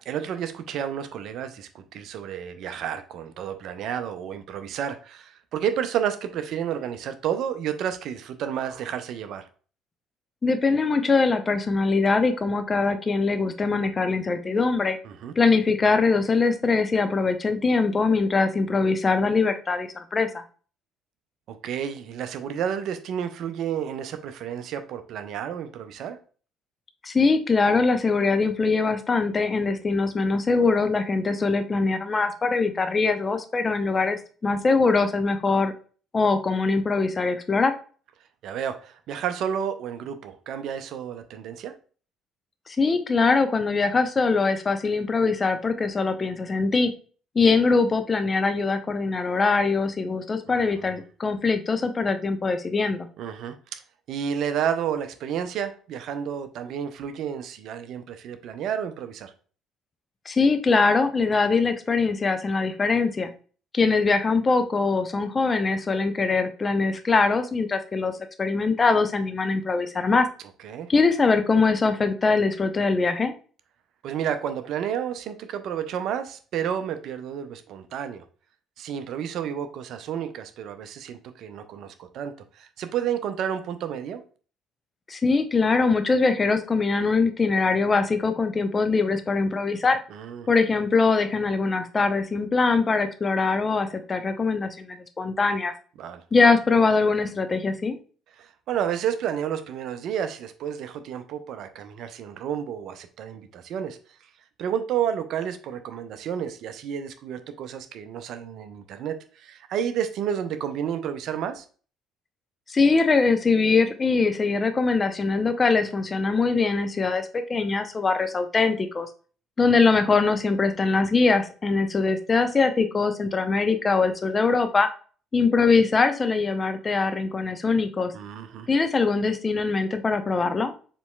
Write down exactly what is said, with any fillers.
El otro día escuché a unos colegas discutir sobre viajar con todo planeado o improvisar, porque hay personas que prefieren organizar todo y otras que disfrutan más dejarse llevar. Depende mucho de la personalidad y cómo a cada quien le guste manejar la incertidumbre. Ujú. Planificar reduce el estrés y aprovecha el tiempo, mientras improvisar da libertad y sorpresa. Ok, ¿y la seguridad del destino influye en esa preferencia por planear o improvisar? Sí, claro, la seguridad influye bastante. En destinos menos seguros, la gente suele planear más para evitar riesgos, pero en lugares más seguros es mejor o común improvisar y explorar. Ya veo, ¿viajar solo o en grupo? ¿Cambia eso la tendencia? Sí, claro, cuando viajas solo es fácil improvisar porque solo piensas en ti. Y en grupo, planear ayuda a coordinar horarios y gustos para evitar conflictos o perder tiempo decidiendo. Ujú. ¿Y la edad o la experiencia viajando también influye en si alguien prefiere planear o improvisar? Sí, claro, la edad y la experiencia hacen la diferencia. Quienes viajan poco o son jóvenes suelen querer planes claros, mientras que los experimentados se animan a improvisar más. Ok. ¿Quieres saber cómo eso afecta el disfrute del viaje? Pues mira, cuando planeo siento que aprovecho más, pero me pierdo de lo espontáneo. Si improviso vivo cosas únicas, pero a veces siento que no conozco tanto. ¿Se puede encontrar un punto medio? Sí, claro, muchos viajeros combinan un itinerario básico con tiempos libres para improvisar. Mm, Por ejemplo, dejan algunas tardes sin plan para explorar o aceptar recomendaciones espontáneas. vale. ¿Ya has probado alguna estrategia así? Bueno, a veces planeo los primeros días y después dejo tiempo para caminar sin rumbo o aceptar invitaciones. Pregunto a locales por recomendaciones y así he descubierto cosas que no salen en internet. ¿Hay destinos donde conviene improvisar más? Sí, recibir y seguir recomendaciones locales funciona muy bien en ciudades pequeñas o barrios auténticos, donde lo mejor no siempre está en las guías. En el sudeste asiático, Centroamérica o el sur de Europa, improvisar suele llevarte a rincones únicos. Ujú. ¿Tienes algún destino en mente para probarlo?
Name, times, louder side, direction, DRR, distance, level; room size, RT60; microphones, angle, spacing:
voice 1, 0.0-9.4 15.0-15.3 21.5-26.2 38.4-41.7 50.5-51.0 53.2-53.8 54.1-59.3 70.6-70.9 74.0-78.2 78.8-84.2 90.1-90.5 96.0-96.2 98.4-104.0 104.6-111.6 128.1-128.7, right 8 dB, 60° right, 9 dB, 0.5 m, -31 dB
voice 2, 10.4-15.0 15.4-20.4 27.0-35.7 36.1-37.7 42.7-46.9 47.3-53.1 60.3-63.3 63.7-68.1 68.4-70.3 70.9-73.3 85.1-90.0 90.5-95.7 96.3-98.0 112.7-119.1 119.6-124.9 125.3-128.1 128.7-130.7, left 4 dB, 30° left, 8 dB, 0.7 m, -22 dB
6.9 x 3.0 x 2.3 m, 0.40 s
hypercardioid pair, 55°, 0 cm